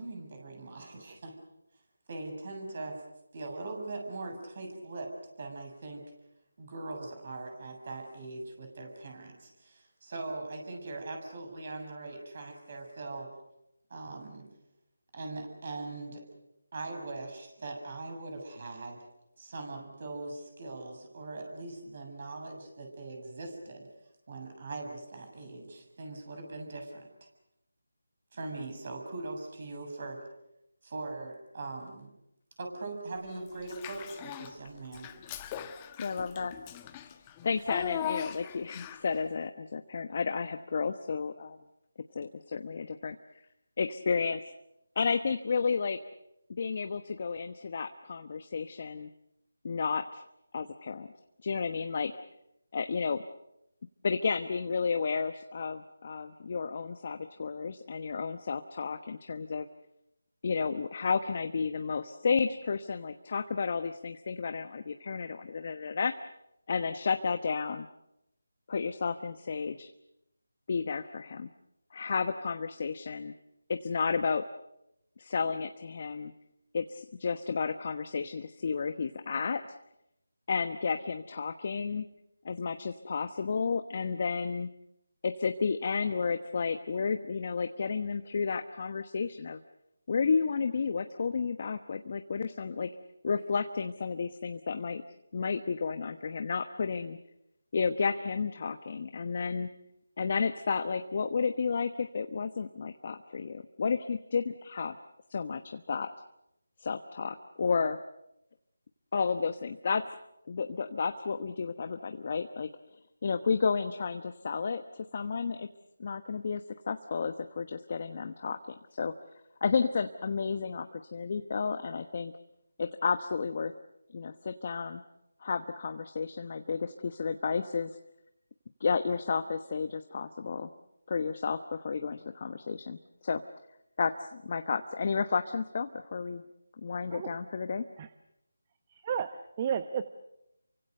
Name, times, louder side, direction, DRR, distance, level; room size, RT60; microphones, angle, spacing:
voice 1, 0.0-1.4 2.1-3.0 3.3-5.1 5.4-6.1 6.6-13.3 13.9-14.5 15.1-16.3 16.7-19.0 19.4-23.9 24.3-27.1 28.3-30.2 30.8-32.1 32.6-35.1, right 2 dB, 45° right, 4 dB, 7.2 m, -41 dB
Child speech kid speaking / Bathtub (filling or washing), 33.6-34.5 34.9-39.2, left 10 dB, 15° left, 1.3 m, -39 dB
voice 2, 36.0-36.5 37.4-41.6 42.1-43.2 43.8-44.4 45.0-46.0 46.5-49.1 49.6-50.2 50.5-51.1 51.4-52.1 52.7-53.2 54.0-59.7 60.4-66.2 66.7-67.9 68.7-69.9 70.7-71.5 71.9-73.3 73.7-74.4 75.2-76.3 76.7-79.6 80.5-82.0 82.4-84.7 85.2-89.6 90.1-92.9 93.2-95.0 95.3-97.2 97.7-99.7 100.2-104.9 105.3-106.1 106.8-108.0 109.1-110.1 110.5-112.7 113.2-115.7 116.0-119.1 119.6-122.3 122.8-123.7 124.1-125.0 125.4-128.0 128.8-130.7 131.1-133.4 134.0-136.4 136.8-137.9, left 5 dB, 40° left, 9 dB, 1.1 m, -32 dB
voice 3, 138.9-140.0, right 8 dB, 25° right, 11 dB, 0.9 m, -33 dB
29.0 x 24.5 x 6.7 m, 0.84 s
figure-of-eight pair, 165°, 0 cm